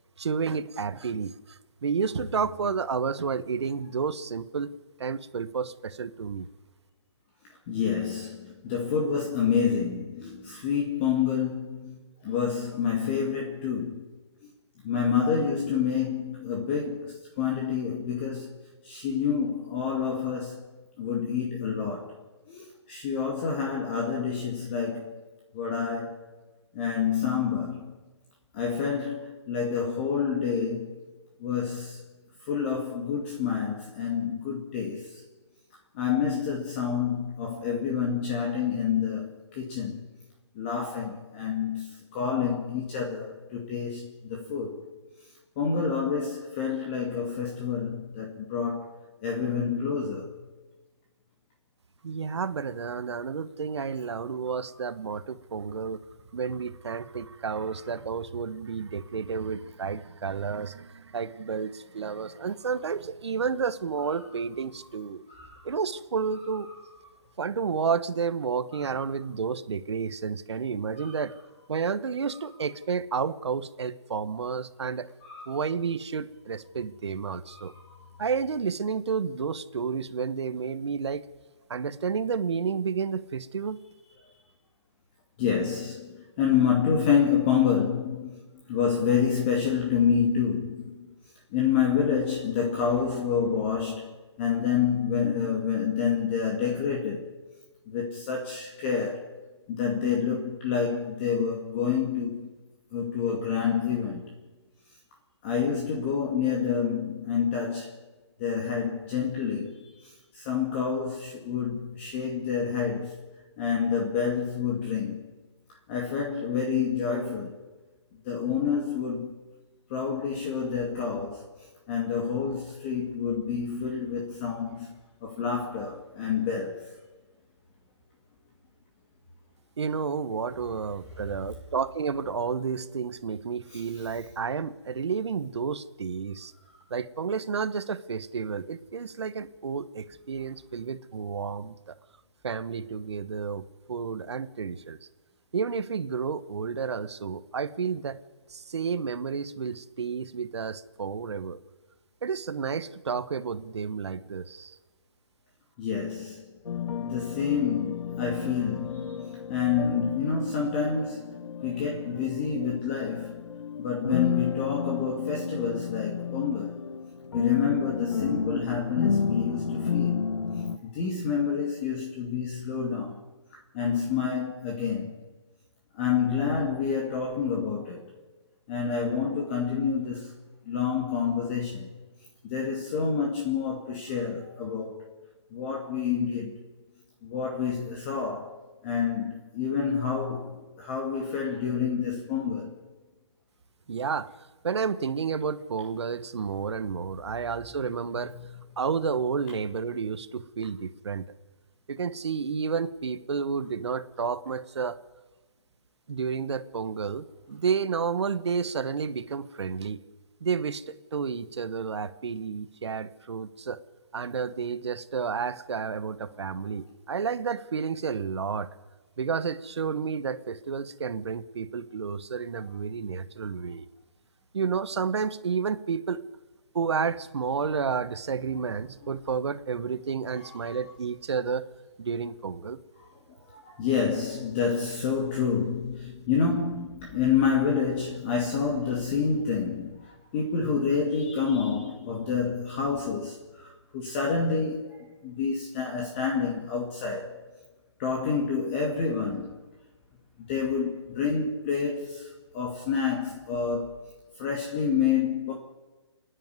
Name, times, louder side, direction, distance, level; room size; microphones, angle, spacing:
voice 1, 0.2-4.7 5.0-6.5 52.0-56.0 56.3-65.2 65.6-66.7 67.4-71.3 71.7-75.1 75.5-77.7 78.2-81.2 81.7-83.8 129.8-136.5 136.9-142.0 142.4-143.6 143.9-145.0 145.5-148.2 148.5-151.6 152.2-154.8 193.9-194.3 194.6-198.3 198.8-201.3 201.9-205.0 206.1-210.0 210.4-210.8 211.1-213.8 214.1-218.7 219.2-223.8 224.5-226.2 226.7-231.7 232.0-232.8, right 6 dB, 65° right, 1.1 m, -31 dB
voice 2, 7.7-12.0 12.2-14.1 14.4-14.5 14.8-18.5 18.8-20.7 21.0-22.2 22.5-25.2 25.5-26.2 26.7-27.9 28.5-31.0 31.4-32.0 32.4-35.2 35.9-40.1 40.5-44.8 45.6-48.9 49.2-50.3 65.3-65.7 66.7-66.8 68.7-68.9 71.0-71.1 75.2-75.6 77.5-78.1 85.4-88.4 88.7-91.0 91.5-97.3 97.9-99.3 99.7-102.5 102.9-104.3 105.4-107.9 108.4-113.2 113.6-115.3 115.9-117.6 118.2-119.3 119.9-124.9 125.2-126.9 133.7-134.1 155.8-156.4 157.0-161.3 161.6-163.4 163.8-166.8 167.3-170.2 170.8-173.2 173.7-175.2 175.9-178.1 178.7-180.3 180.7-181.9 182.4-185.0 185.5-186.6 187.2-192.7 198.4-198.6 230.3-230.9 233.5-247.4 248.0-249.6 250.5-254.0 254.4-255.5, left 6 dB, 25° left, 2.3 m, -28 dB
sound 1, 156.6-170.8, left 6 dB, 80° left, 1.3 m, -32 dB
28.0 x 10.0 x 9.5 m
hypercardioid pair, 165°, 15 cm